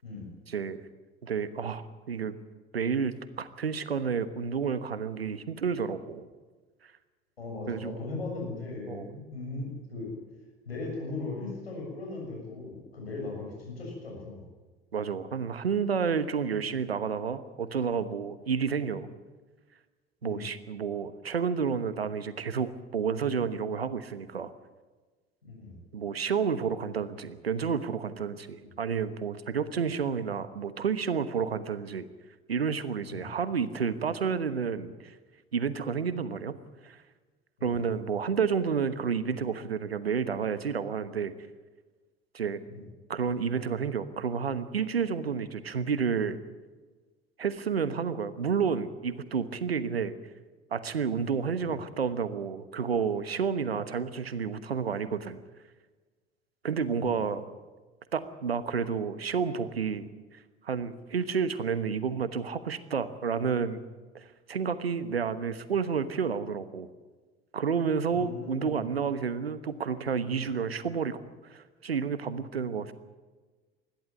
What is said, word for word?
음. 이제 근데 아 이게 매일 같은 시간에 운동을 가는 게 힘들더라고. 아, 맞아. 나도 그래가지고 해봤는데, 어 음, 그, 내 돈으로 헬스장을 꾸렸는데도 그 매일 나가기 진짜 쉽지 않더라. 맞아. 한 한 달 좀 열심히 나가다가 어쩌다가 뭐 일이 생겨. 뭐, 시, 음, 뭐, 최근 들어는 나는 이제 계속 뭐 원서 지원 이런 걸 하고 있으니까, 음, 뭐 시험을 보러 간다든지, 면접을 보러 간다든지, 아니면 뭐 자격증 시험이나 뭐 토익 시험을 보러 간다든지, 이런 식으로 이제 하루 이틀 빠져야 되는 이벤트가 생긴단 말이야. 어, 그러면은 뭐 한 달 정도는 그런 이벤트가 없을 때는 그냥 매일 나가야지라고 하는데, 이제 음, 그런 이벤트가 생겨. 그러면 한 일주일 정도는 이제 준비를 했으면 하는 거야. 물론 이것도 핑계긴 해. 아침에 운동 한 시간 갔다 온다고 그거 시험이나 자격증 준비 못 하는 거 아니거든. 근데 뭔가 음, 딱 나 그래도 시험 보기 한 일주일 전에는 이것만 좀 하고 싶다라는 생각이 내 안에 스물스물 피어나오더라고. 그러면서 운동 안 음. 나가게 되면은 또 그렇게 한 이 주간 쉬어버리고. 사실 이런 게 반복되는 것 같아.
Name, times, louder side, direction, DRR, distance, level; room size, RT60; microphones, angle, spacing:
voice 1, 0.5-0.8 1.2-2.4 2.7-6.3 7.7-8.0 8.9-9.1 14.9-19.1 20.2-24.5 25.9-32.1 32.5-35.2 35.5-36.6 36.8-37.0 37.6-41.3 42.3-42.6 43.1-46.4 47.4-50.1 50.7-55.4 56.6-57.5 58.1-60.4 60.6-63.8 64.1-66.9 67.5-72.9, right 6 dB, 85° right, 14 dB, 1.2 m, -30 dB
voice 2, 7.4-10.1 10.7-14.4 20.2-20.4 25.4-25.8 28.6-28.7 33.1-33.3 37.6-37.7 42.7-42.9 51.6-51.8 57.0-57.2 68.1-68.8, left 3 dB, 85° left, 0 dB, 6.9 m, -38 dB
21.0 x 15.0 x 9.2 m, 1.3 s
figure-of-eight pair, 65°, 30 cm